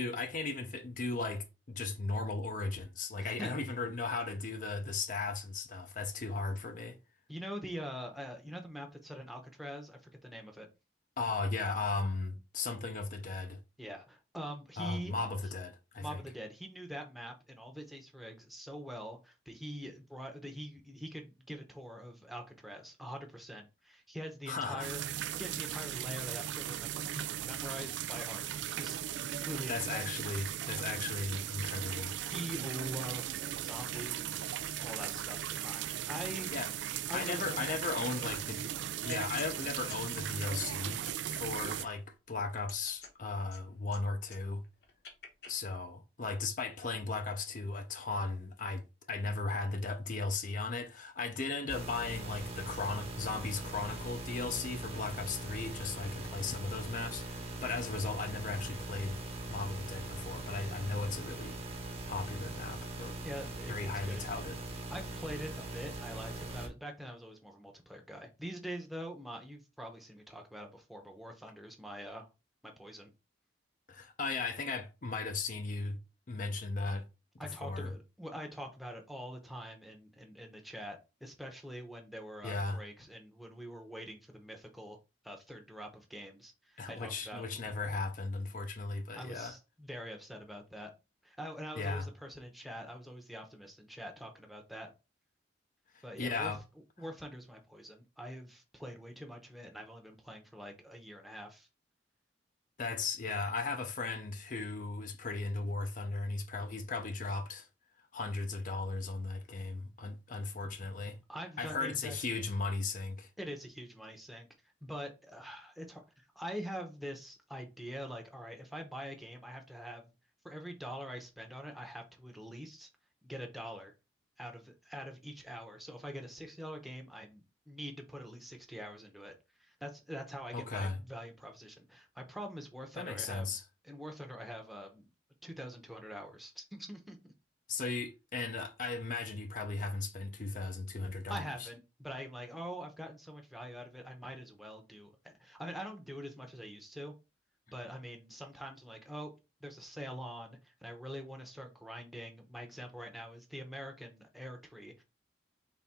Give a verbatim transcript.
I can't even fit, do like just normal origins. Like I, I don't even know how to do the the staffs and stuff. That's too hard for me. You know the uh, uh you know the map that's set in Alcatraz? I forget the name of it. Oh yeah, um, something of the dead, Yeah. Um, uh, he Mob of the Dead, I Mob of the think. Dead. He knew that map and all of its Easter eggs so well that he brought that he he could give a tour of Alcatraz a hundred percent. He has the entire he has the entire layout of that server mem- memorized by heart. Just completely That's insane. actually that's actually incredible. He loved zombies, all that stuff. I Yeah, I I never I never owned like the yeah I never never owned the D L C for like Black Ops uh one or two. So like despite playing Black Ops two a ton, I I never had the D- DLC on it. I did end up buying like the Chron Zombies Chronicle D L C for Black Ops three just so I could play some of those maps. But as a result, I never actually played Mob of the Dead before. But I, I know it's a really popular map, or yeah, it, very it's highly good. touted. I've played it a bit. I liked it. I was back then. I was always more of a multiplayer guy. These days, though, my you've probably seen me talk about it before, but War Thunder is my uh my poison. Oh yeah, I think I might have seen you mention that I talked about before. well, I talked about it all the time in, in, in the chat, especially when there were uh, Yeah, breaks and when we were waiting for the mythical uh, third drop of games. I talked which about which never happened, unfortunately. I But yeah, was very upset about that. I, and I was always the yeah, person in chat. I was always the optimist in chat talking about that. But yeah, War yeah. War Thunder is my poison. I have played way too much of it, and I've only been playing for like a year and a half. That's yeah. I have a friend who is pretty into War Thunder, and he's probably he's probably dropped hundreds of dollars on that game. Un unfortunately, I've I've done the heard it's a exact huge money sink. It is a huge money sink, but uh, it's hard. I have this idea like, all right, if I buy a game, I have to have for every dollar I spend on it, I have to at least get a dollar out of out of each hour. So if I get a sixty dollar game, I need to put at least sixty hours into it. That's that's how I get my Okay, value proposition. My problem is War that Thunder. makes I have sense. in War Thunder I have um, two thousand two hundred hours. So you and I imagine you probably haven't spent two thousand two hundred I dollars. haven't, but I'm like, oh, I've gotten so much value out of it. I might as well do. I mean, I don't do it as much as I used to, but I mean, sometimes I'm like, oh, there's a sale on, and I really want to start grinding. My example right now is the American Air Tree.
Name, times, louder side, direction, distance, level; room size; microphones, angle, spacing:
voice 1, 0.0-7.0 11.2-13.6 14.8-16.2 24.5-24.9 29.7-32.1 35.9-36.0 36.5-36.7 37.1-38.6 39.0-41.0 41.3-44.6 45.5-59.2 59.5-61.6 62.1-63.2 63.7-64.6 73.9-76.0 76.3-77.1 77.6-77.9 82.4-82.8 86.8-89.5 91.7-92.1 95.9-96.6 102.8-107.7 108.1-111.2 111.6-113.3 130.5-131.0 133.0-133.6 137.7-141.7, left 3 dB, 45° left, 0.6 m, -36 dB
voice 2, 3.2-3.5 7.3-10.7 13.8-15.1 16.0-25.0 25.4-28.5 28.8-29.0 29.3-30.0 32.3-34.4 34.8-36.5 37.1-38.3 63.2-63.8 64.0-64.2 64.9-72.3 72.6-73.1 77.4-85.0 85.2-87.4 89.1-90.9 91.2-94.9 96.0-96.5 97.0-101.7 111.3-112.1 113.4-114.5 114.8-120.1 120.4-122.9 123.2-123.9 124.4-129.3 129.6-133.5 133.8-135.1 135.4-137.3 141.3-147.1 147.7-149.3 149.6-155.0, equal, ahead, 0.8 m, -45 dB
sound 1, 24.8-41.9, right 10 dB, 75° right, 0.3 m, -38 dB
sound 2, 37.0-37.5 37.8-42.1 42.6-44.0 44.3-45.5, left 5 dB, 60° left, 1.1 m, -51 dB
sound 3, 51.7-66.7, right 2 dB, 35° right, 1.1 m, -41 dB
4.2 x 3.4 x 3.6 m
head